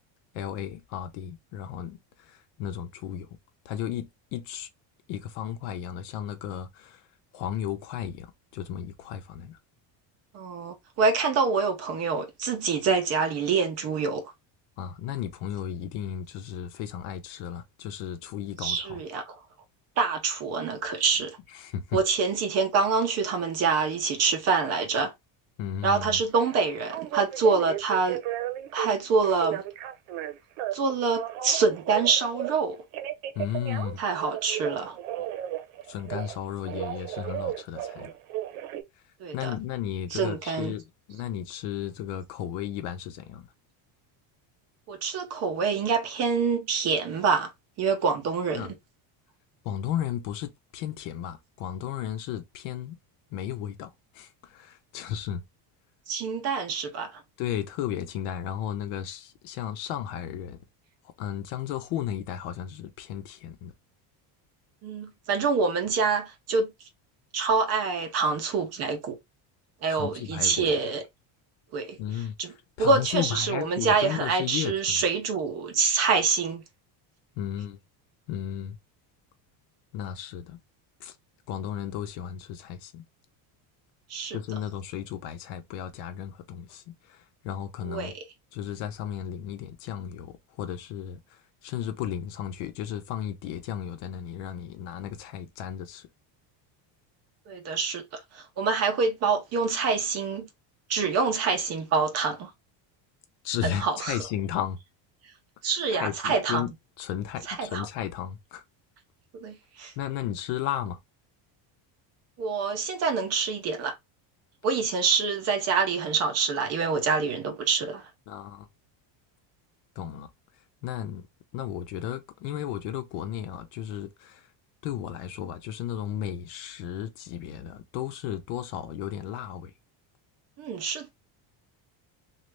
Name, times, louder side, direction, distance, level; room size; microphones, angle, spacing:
voice 1, 0.3-3.3 3.6-4.7 5.1-7.0 7.3-9.6 14.8-19.0 21.5-22.0 25.6-26.2 33.3-34.0 35.9-38.1 39.3-43.5 48.5-48.7 49.6-53.0 53.3-55.5 57.4-60.6 61.2-63.7 69.9-70.8 72.0-72.3 72.8-75.0 77.4-77.8 78.3-78.8 79.9-80.6 81.0-81.1 81.5-83.0 84.3-88.1 88.5-96.1 103.4-104.8 105.9-106.7 107.0-108.6 110.0-111.0 118.3-118.7 120.0-120.3 120.8-121.3 121.5-124.5 124.8-129.7, left 10 dB, 75° left, 0.9 m, -34 dB
voice 2, 10.3-14.2 18.6-19.4 20.0-21.4 21.9-25.1 25.8-28.2 28.7-29.6 30.7-32.8 34.0-35.0 39.2-39.5 40.1-40.7 44.9-47.5 47.8-48.7 56.1-57.2 64.8-66.7 67.3-69.2 69.8-71.0 71.7-72.0 72.4-72.5 72.8-76.6 84.1-84.4 87.8-88.1 97.5-100.5 100.9-102.5 103.6-104.2 105.6-106.6 107.5-107.8 109.4-109.9 112.4-114.0 114.6-118.1 130.6-131.1, right 5 dB, 35° right, 0.5 m, -26 dB
Telephone, 26.3-28.9 29.2-30.7 31.1-32.6 32.9-36.4 36.7-38.8, right 12 dB, 80° right, 0.8 m, -34 dB
3.1 x 2.3 x 3.2 m
cardioid pair, 180°, 48 cm